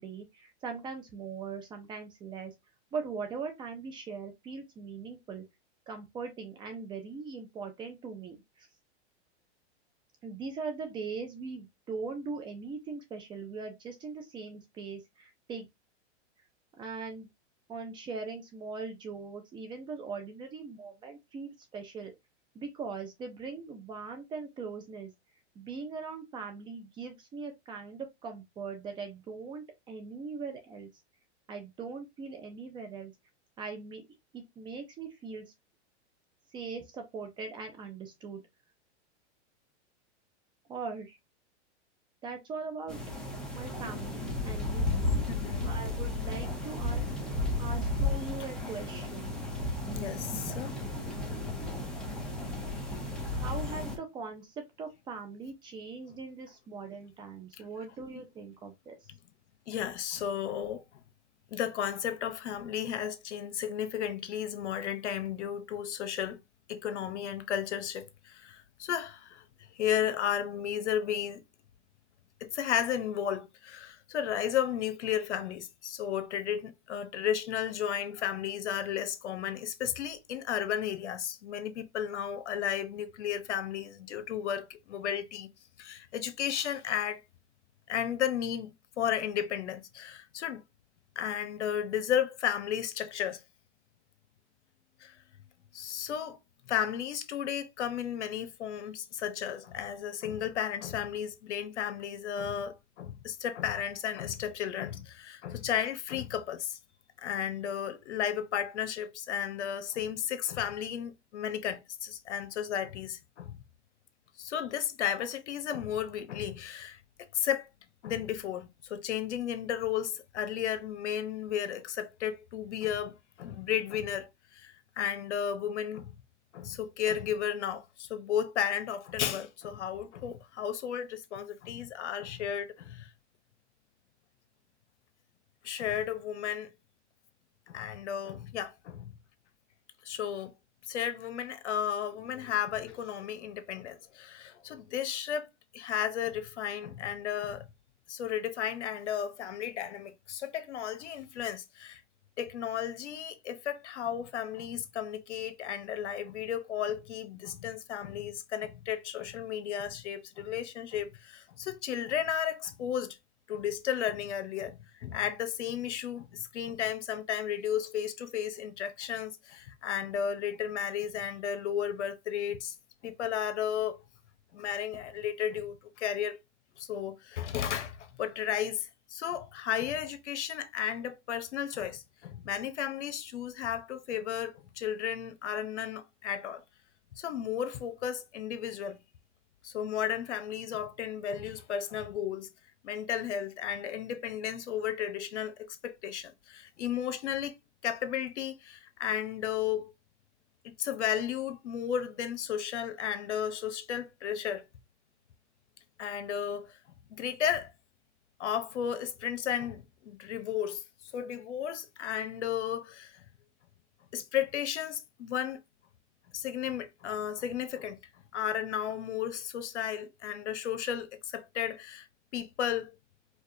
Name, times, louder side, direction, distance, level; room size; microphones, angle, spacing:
voice 1, 0.0-2.5 2.9-5.4 5.9-8.7 10.2-15.7 16.8-17.3 17.7-22.1 22.5-25.1 25.6-30.9 31.5-33.1 33.6-34.0 34.3-35.5 36.5-38.4 40.7-41.2 42.2-43.0 43.5-45.3 45.6-47.1 47.6-49.4 53.3-59.0, right 5 dB, 15° right, 0.4 m, -40 dB
sound 1, 42.9-54.0, left 2 dB, ahead, 0.8 m, -33 dB
voice 2, 45.3-45.7 49.9-50.7 51.4-51.7 57.6-57.7 59.7-60.8 61.5-66.4 66.7-69.4 69.7-71.4 72.4-85.5 85.8-87.2 87.9-90.6 91.2-93.4 95.0-95.2 95.7-96.4 96.7-106.8 107.2-113.6 114.4-117.0 117.3-117.7 118.0-126.1 126.5-133.1 135.6-136.7 137.7-139.1 140.0-140.5 140.9-145.5 145.7-147.7 148.1-152.0 152.4-163.2 163.5-172.8 173.0-174.0 174.5-176.4 176.8-186.6 187.2-189.0 189.6-192.5 192.8-197.6 197.8-199.9 200.8-204.6 206.0-206.8 207.1-207.7 208.4-210.8 211.1-213.2 214.1-215.6 216.3-218.0 218.3-222.1 222.3-223.0, left 9 dB, 80° left, 0.9 m, -34 dB
4.8 x 2.3 x 2.6 m
hypercardioid pair, 140°, 35 cm